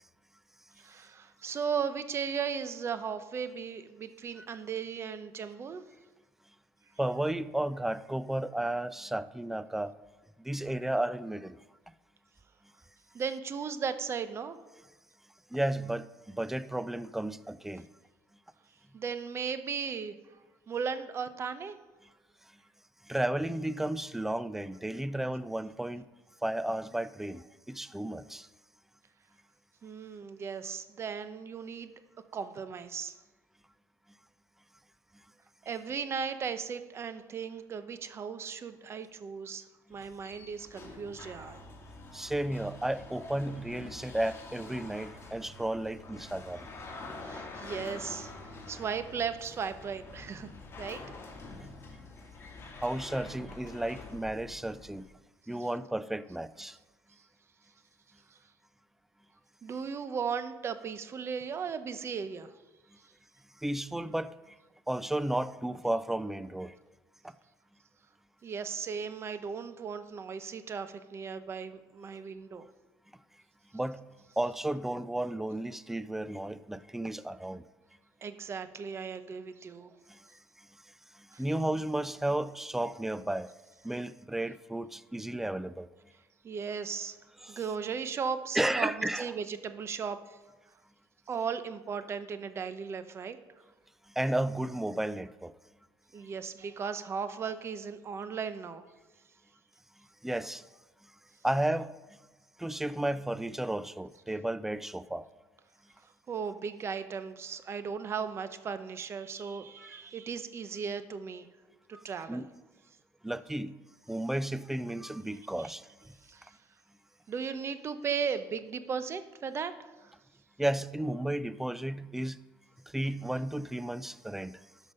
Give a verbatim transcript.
So, which area is uh, halfway be- between Andheri and Jammu? Powai or Ghatkopar or Sakinaka. These area are in middle. Then choose that side, no? Yes, but budget problem comes again. Then maybe Muland or Thane? Traveling becomes long then. Daily travel one point five hours by train. It's too much. Hmm, yes, then you need a compromise. Every night I sit and think uh, which house should I choose? My mind is confused, yeah. Same here. I open real estate app every night and scroll like Instagram. Yes, swipe left, swipe right, right? House searching is like marriage searching. You want perfect match. Do you want a peaceful area or a busy area? Peaceful but also not too far from main road. Yes, same. I don't want noisy traffic nearby my window. But also don't want lonely street where no, nothing is around. Exactly, I agree with you. New house must have shop nearby. Milk, bread, fruits easily available. Yes, grocery shops, pharmacy, vegetable shop, all important in a daily life, right? And a good mobile network. Yes, because half work is in online now. Yes, I have to shift my furniture also. Table, bed, sofa. Oh, big items. I don't have much furniture, so it is easier to me to travel. Lucky, Mumbai shifting means a big cost. Do you need to pay a big deposit for that? Yes, in Mumbai deposit is three one to three months rent.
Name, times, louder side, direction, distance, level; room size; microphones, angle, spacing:
voice 1, 0.8-5.8 13.1-14.6 18.9-21.8 29.8-31.9 32.3-33.2 35.6-39.6 39.9-41.6 47.2-50.5 50.8-51.0 58.3-58.4 59.6-62.5 68.4-72.7 78.2-80.0 81.3-81.4 86.4-87.2 87.5-90.4 91.3-93.4 96.1-98.8 106.3-111.5 111.9-112.5 115.6-115.7 116.2-116.5 117.3-120.2, right 6 dB, 35° right, 0.8 m, -36 dB
voice 2, 7.0-9.9 10.4-11.6 15.5-17.9 23.0-26.1 26.4-28.5 42.1-46.7 52.8-55.1 55.5-56.8 63.6-64.6 64.9-66.7 67.2-67.3 73.7-74.0 74.4-77.6 80.1-80.3 81.1-83.5 83.8-85.9 87.4-87.6 88.6-89.3 94.1-95.5 96.2-96.3 100.2-100.7 101.4-101.9 102.6-105.3 109.8-110.0 111.9-112.0 112.3-112.5 113.2-113.8 114.1-116.1 120.6-122.4 122.9-124.6, right 1 dB, 5° right, 0.4 m, -33 dB
sound 1, 39.9-55.1, left 3 dB, 35° left, 1.9 m, -47 dB
12.5 x 5.4 x 5.4 m
cardioid pair, 110°, 7 cm